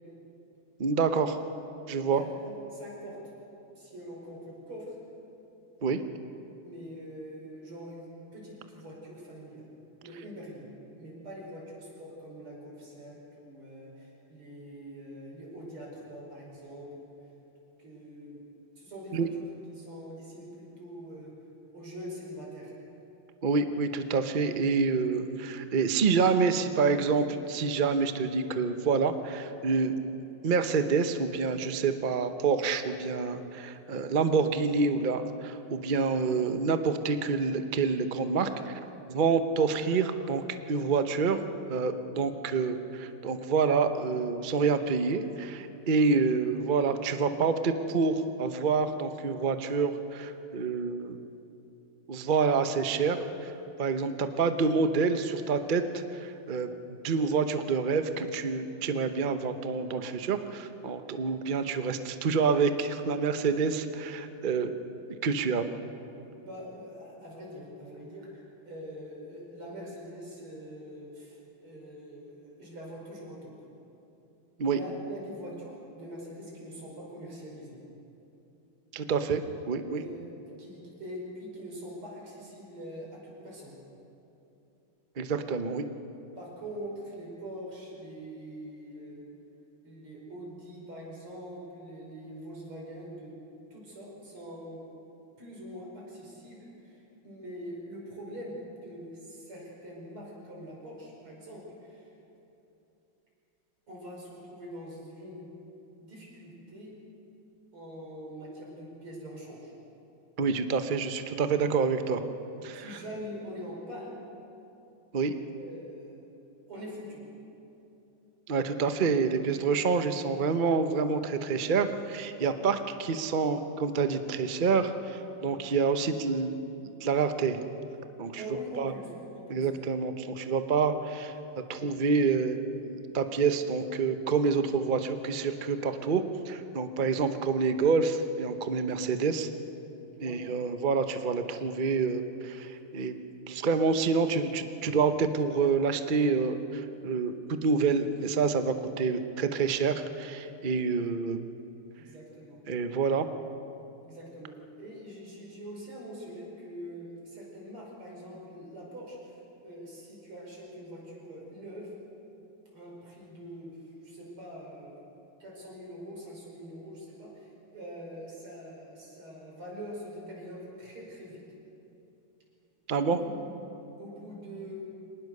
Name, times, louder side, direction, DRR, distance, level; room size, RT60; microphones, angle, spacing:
voice 1, 0.8-1.4 1.9-2.2 5.8-6.0 19.1-19.3 23.4-29.9 30.4-38.8 39.1-41.4 41.7-51.2 52.1-53.5 53.8-64.7 65.2-65.6 74.6-74.8 78.9-80.0 85.2-85.9 110.4-112.2 112.6-112.8 115.1-115.3 118.5-126.6 126.8-127.6 128.2-128.4 128.8-128.9 129.5-131.3 131.7-132.6 132.9-139.5 140.2-143.1 143.5-151.4 152.7-153.3 172.9-173.2, right 5 dB, 50° right, 8 dB, 0.5 m, -27 dB
voice 2, 2.1-3.2 3.8-5.0 6.6-9.7 10.0-10.7 11.0-17.0 17.8-18.4 18.8-21.3 21.7-22.7 66.4-73.5 74.6-77.8 79.9-80.3 80.6-83.7 86.4-89.2 89.8-93.3 93.7-94.9 95.4-102.1 103.9-105.6 106.0-106.9 107.7-109.7 112.7-114.2 115.5-116.3 116.7-117.2 128.3-129.7 140.2-140.4 151.9-152.6 154.0-161.9 162.7-163.8 164.0-165.0 165.4-171.4 173.0-173.4 174.0-174.8, equal, 90° right, -3 dB, 6.2 m, -44 dB
25.0 x 19.5 x 6.6 m, 2.9 s
omnidirectional pair, 2.3 m